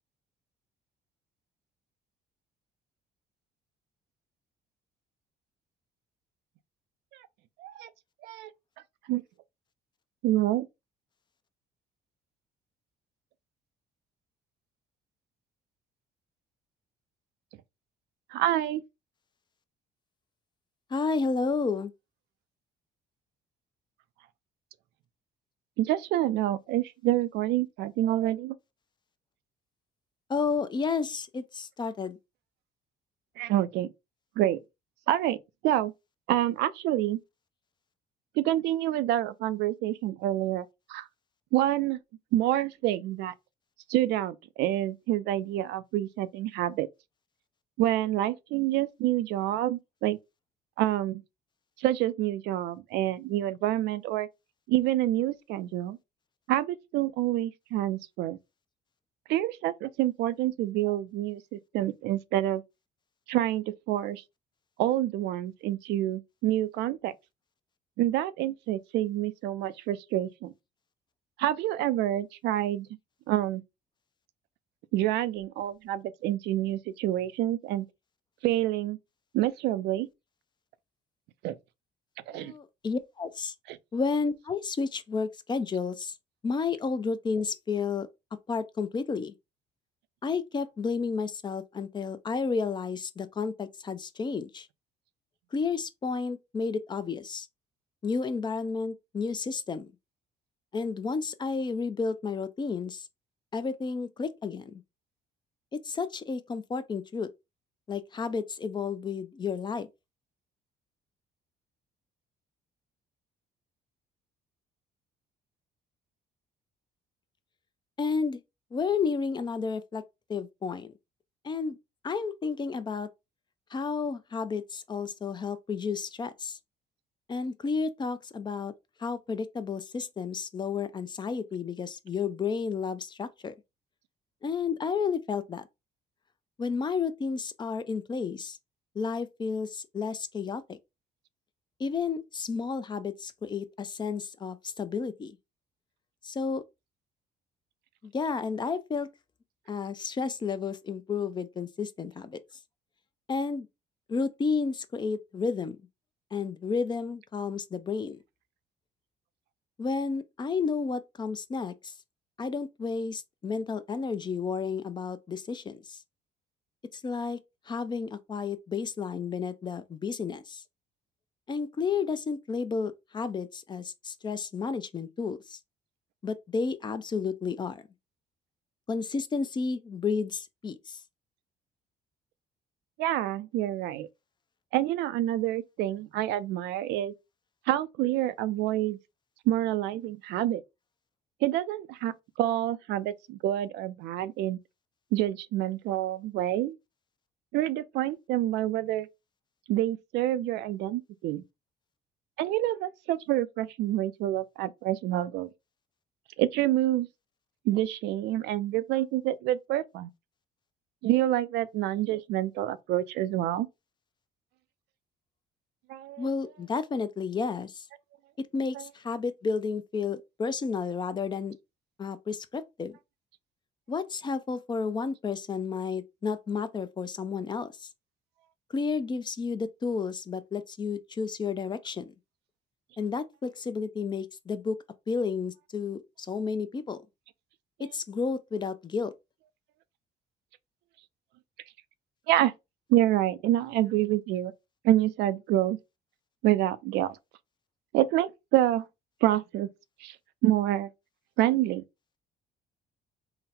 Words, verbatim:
Right. Hi. Hi, hello. Just want to know, is the recording starting already? Oh, yes, it started. Okay, great. All right. So, um, actually, to continue with our conversation earlier, one more thing that stood out is his idea of resetting habits. When life changes, new job, like um, such as new job and new environment, or even a new schedule, habits don't always transfer. Clear says it's important to build new systems instead of trying to force old ones into new contexts. And that insight saved me so much frustration. Have you ever tried um, dragging old habits into new situations and failing miserably? Oh, yes. When I switch work schedules, my old routines fell apart completely. I kept blaming myself until I realized the context had changed. Clear's point made it obvious. New environment, new system. And once I rebuilt my routines, everything clicked again. It's such a comforting truth, like habits evolve with your life. And we're nearing another reflective point. And I'm thinking about how habits also help reduce stress. And Clear talks about how predictable systems lower anxiety because your brain loves structure. And I really felt that. When my routines are in place, life feels less chaotic. Even small habits create a sense of stability. So, yeah, and I felt uh, stress levels improve with consistent habits. And routines create rhythm, and rhythm calms the brain. When I know what comes next, I don't waste mental energy worrying about decisions. It's like having a quiet baseline beneath the busyness. And Clear doesn't label habits as stress management tools, but they absolutely are. Consistency breeds peace. Yeah, you're right. And you know, another thing I admire is how Clear avoids moralizing habits. He doesn't ha- call habits good or bad in judgmental way. He redefines them by whether they serve your identity. And you know, that's such a refreshing way to look at personal growth. It removes the shame and replaces it with purpose. Do you like that non-judgmental approach as well? Well, definitely yes. It makes habit building feel personal rather than uh, prescriptive. What's helpful for one person might not matter for someone else. Clear gives you the tools but lets you choose your direction. And that flexibility makes the book appealing to so many people. It's growth without guilt. Yeah, you're right. And I agree with you when you said growth without guilt. It makes the process more friendly.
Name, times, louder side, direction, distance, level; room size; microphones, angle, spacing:
voice 1, 7.6-7.9 8.2-8.5 9.1-9.2 10.2-10.7 18.3-18.8 25.8-28.5 33.4-33.9 34.4-34.6 35.1-35.4 35.6-35.9 36.3-37.2 38.4-41.1 41.5-42.0 42.3-43.3 43.9-46.9 47.8-50.2 50.8-51.2 51.8-54.3 54.7-56.0 56.5-58.4 59.3-62.6 63.3-64.2 64.8-67.1 68.0-70.5 71.4-72.9 73.3-73.6 74.9-77.9 78.4-79.0 79.3-80.1 81.4-81.5 82.3-82.5 83.7-83.8 183.0-184.1 184.7-187.1 187.7-189.0 189.5-190.6 191.4-192.1 192.4-194.6 195.1-196.8 197.5-199.1 199.7-201.4 202.4-205.5 206.4-207.1 207.7-210.1 211.0-213.7 215.9-216.3 218.7-218.8 237.8-237.9 242.3-242.5 242.9-244.5 244.8-245.8 246.4-247.2 247.9-248.9 249.2-249.7 250.0-250.2 250.4-250.9 251.4-251.8, right 14 dB, 80° right, 0.4 m, -27 dB
voice 2, 20.9-21.9 30.3-32.2 82.3-83.5 83.9-86.1 86.4-88.1 88.5-89.3 90.2-94.7 95.5-97.5 98.0-99.9 100.7-103.1 103.5-104.8 105.7-107.3 107.9-109.9 118.0-118.4 118.7-120.0 120.3-120.9 121.4-121.8 122.0-123.1 123.7-126.6 127.3-128.7 129.0-133.5 134.4-135.7 136.6-138.6 139.0-140.8 141.8-145.4 146.2-146.6 148.0-149.1 149.7-152.4 153.3-153.7 154.1-155.8 156.3-158.2 159.8-161.9 162.4-166.0 166.9-167.4 167.7-170.6 171.5-175.6 176.2-177.8 178.9-181.0 216.2-217.9 218.4-221.6 222.0-223.0 223.9-227.9 228.7-232.1 233.0-234.8 235.1-237.0 237.9-239.1, left 5 dB, 25° left, 0.5 m, -31 dB
3.8 x 2.1 x 4.1 m
cardioid pair, 110°, 17 cm